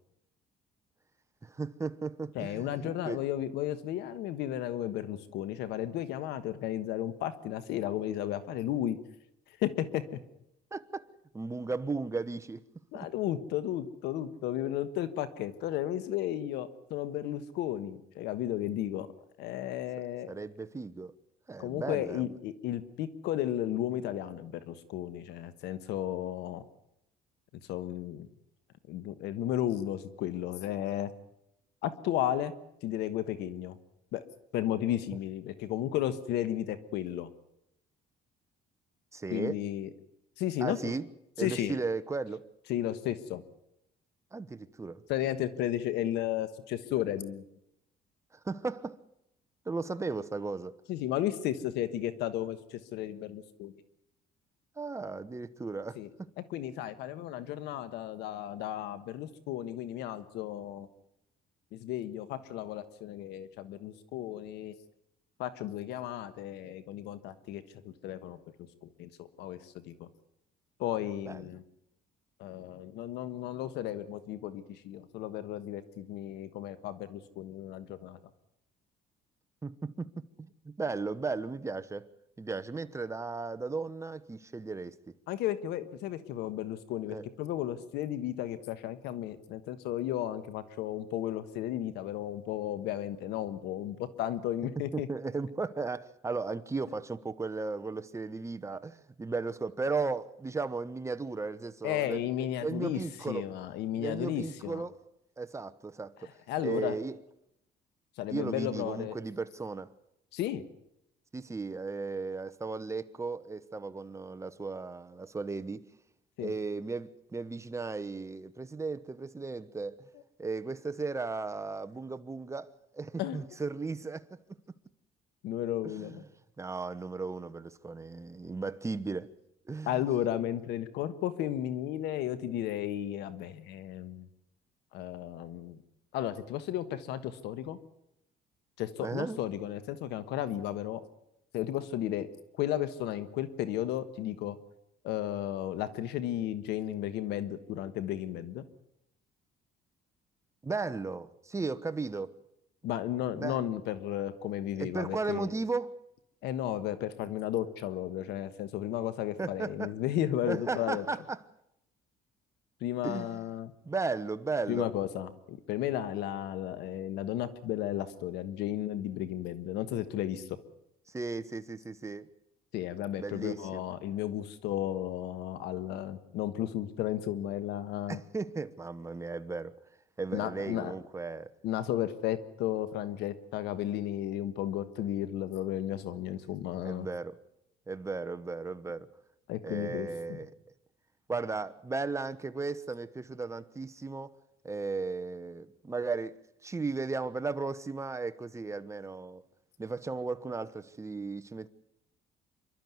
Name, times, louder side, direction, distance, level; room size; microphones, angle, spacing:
voice 1, 1.4-3.2 10.7-11.1 11.3-12.6 12.9-13.1 20.3-21.1 21.5-22.4 35.1-35.2 39.1-39.6 40.6-41.1 41.4-42.5 44.3-45.0 48.4-49.0 49.7-50.7 54.8-56.3 71.3-71.4 79.6-82.1 82.4-85.1 87.1-87.2 94.9-103.4 104.0-104.9 105.4-106.3 106.6-107.2 108.3-109.9 111.3-115.9 116.4-120.1 120.4-124.4 126.0-126.2 126.6-129.3 129.7-130.0 139.0-139.4 150.6-152.3 153.3-153.6 154.7-156.0 159.4-159.9 160.4-161.4 163.0-163.4 163.8-164.9 171.1-172.3 173.2-173.8 178.1-179.7 180.2-181.5 186.8-187.4 187.9-189.1 189.6-190.5 191.3-194.3 194.6-196.3 196.6-199.4 199.8-201.7, right 4 dB, 15° right, 1.1 m, -36 dB
voice 2, 2.3-9.0 9.6-10.2 12.9-19.1 19.4-20.3 21.6-26.6 27.7-28.3 28.9-31.1 31.8-32.5 32.8-33.8 34.1-34.2 34.5-37.3 39.3-39.9 40.4-41.0 41.4-41.8 42.7-43.4 45.1-47.4 50.9-53.7 56.0-56.1 56.5-60.9 61.7-64.7 65.4-68.4 69.0-70.1 70.8-71.6 72.4-78.2 85.3-95.1 101.8-103.0 103.3-104.8 106.5-107.0 108.2-109.1 110.3-110.6 116.4-116.5 123.2-123.4 125.4-126.2 129.9-134.3 134.9-135.8 136.1-137.8 138.8-141.0 141.5-142.3 142.6-144.6 145.0-148.6 152.8-155.5 156.4-161.0 162.8-163.7 164.7-170.5 172.7-178.2 180.3-180.9 181.6-187.1 189.5-190.4, left 12 dB, 85° left, 1.4 m, -34 dB
27.0 x 12.5 x 9.6 m
cardioid pair, 110°, 17 cm